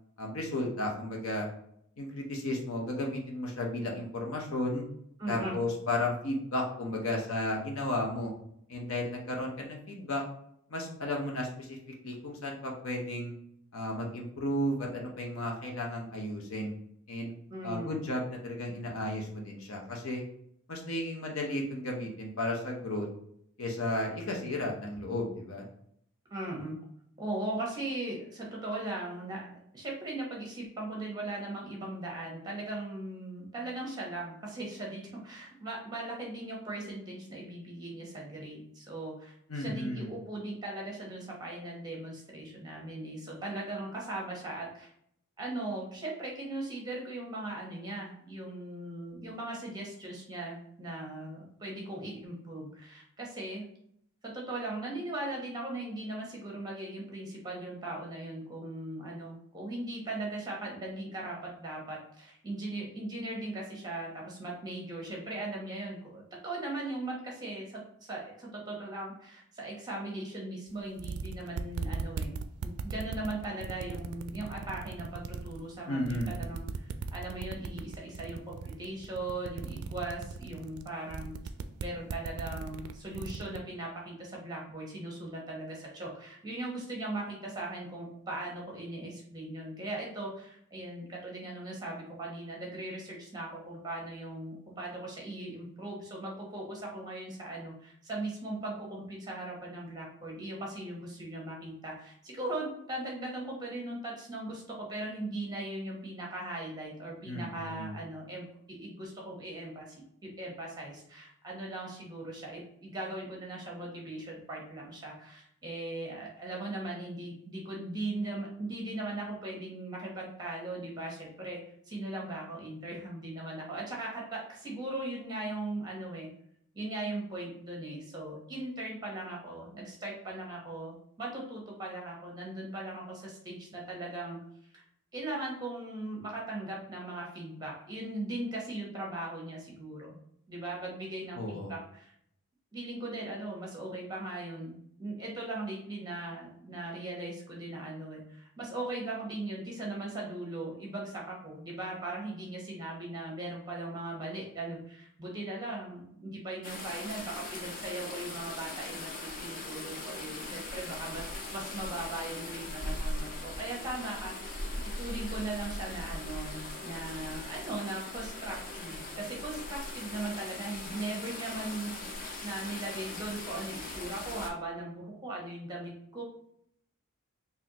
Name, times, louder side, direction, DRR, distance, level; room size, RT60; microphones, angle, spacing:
voice 1, 0.2-1.5 2.0-4.8 5.3-8.3 8.7-10.2 10.7-11.8 12.0-13.3 13.7-16.7 17.1-17.3 17.6-20.2 20.7-23.1 23.6-25.7 39.5-40.1 75.9-76.3 107.3-108.0 141.4-141.7, left 1 dB, 75° left, 0 dB, 0.8 m, -34 dB
voice 2, 5.2-5.6 17.5-18.0 26.3-26.8 27.2-44.9 45.4-53.6 54.2-72.4 72.6-81.4 81.8-110.0 110.2-121.6 121.9-126.3 126.7-134.4 134.7-134.8 135.1-140.2 140.5-142.1 142.7-161.2 161.5-164.6 165.0-171.9 172.4-176.2, right 2 dB, 20° right, -2 dB, 0.9 m, -39 dB
sound 1, 70.7-70.8 71.0-75.6 76.0-83.6, right 5 dB, 90° right, 0.3 m, -38 dB
sound 2, 156.6-174.5, left 2 dB, 40° left, 0.6 m, -40 dB
4.1 x 2.7 x 2.9 m, 0.69 s
head